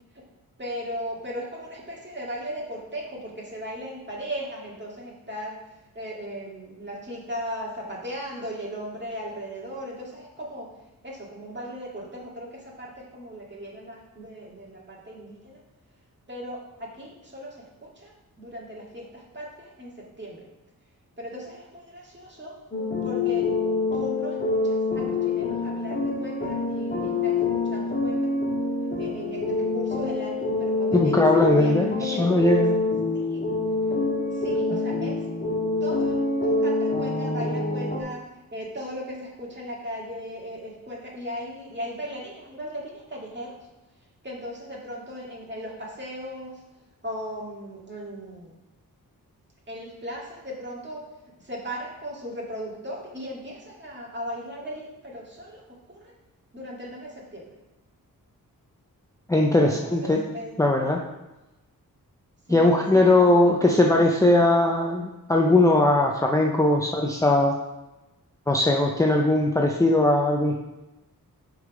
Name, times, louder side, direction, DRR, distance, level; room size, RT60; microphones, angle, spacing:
voice 1, 0.6-5.6 5.9-10.7 11.0-15.6 16.3-18.1 18.4-20.4 21.2-22.6 23.0-23.5 23.9-28.2 29.0-31.2 31.6-32.6 33.1-33.4 34.3-35.2 35.8-38.2 38.5-43.6 44.2-46.5 47.0-48.5 49.7-51.0 51.4-55.6 55.9-56.1 56.5-57.5 59.6-60.6 62.5-63.9, equal, 30° right, -4 dB, 2.1 m, -37 dB
sound 1, 22.7-38.0, left 3 dB, 30° left, 1.8 m, -26 dB
voice 2, 30.9-32.8 59.3-60.2 60.6-61.0 62.5-67.5 68.5-70.5, left 1 dB, 10° left, 0 dB, 0.5 m, -20 dB
6.2 x 3.9 x 5.0 m, 1.0 s
cardioid pair, 60°, 36 cm